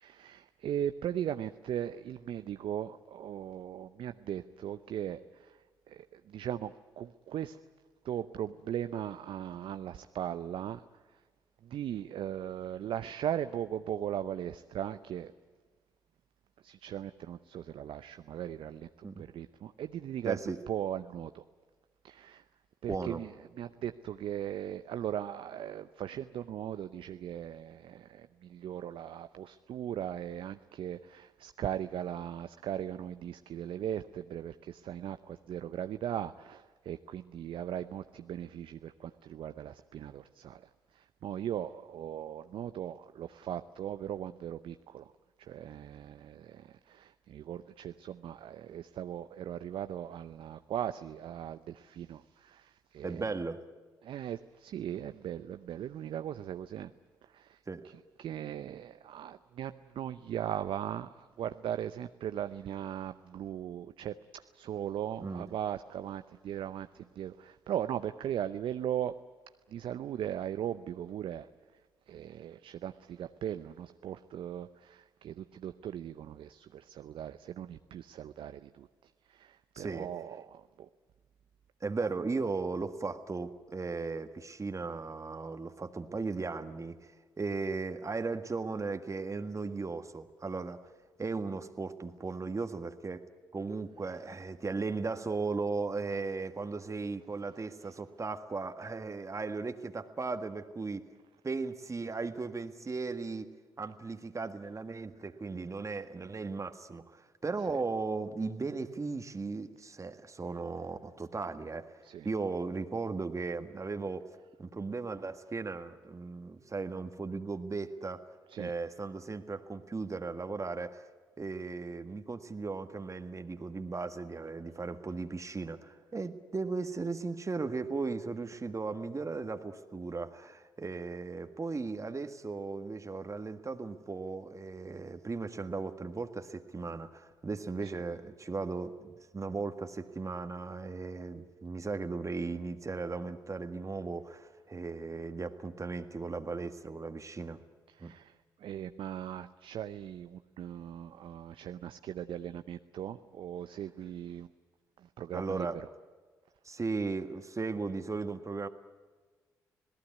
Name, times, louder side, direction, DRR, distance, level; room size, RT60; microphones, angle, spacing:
voice 1, 0.0-5.2 5.9-7.6 8.1-10.8 11.7-15.3 16.6-18.9 19.2-20.4 20.7-21.4 22.0-22.4 22.8-23.3 23.6-40.6 41.2-45.0 45.5-52.6 52.9-53.2 54.0-56.9 57.3-57.4 58.2-64.1 64.5-66.9 67.2-69.1 69.7-71.5 72.1-78.9 79.4-80.6 112.0-112.3 118.5-118.7 137.8-137.9 148.0-148.3 148.6-154.5 155.2-155.7, right 10 dB, 60° right, 11 dB, 0.7 m, -38 dB
voice 2, 20.2-20.6 22.9-23.3 53.0-53.7 57.7-57.9 65.2-65.5 79.7-80.2 81.8-87.1 87.4-90.8 91.2-93.2 93.5-101.0 101.4-103.5 103.8-112.0 112.2-114.3 114.6-118.3 118.6-121.0 121.4-147.6 148.0-148.1 155.3-155.8 156.6-158.7, right 4 dB, 30° right, 7 dB, 1.7 m, -37 dB
27.0 x 18.5 x 9.6 m, 1.4 s
hypercardioid pair, 40°, 10 cm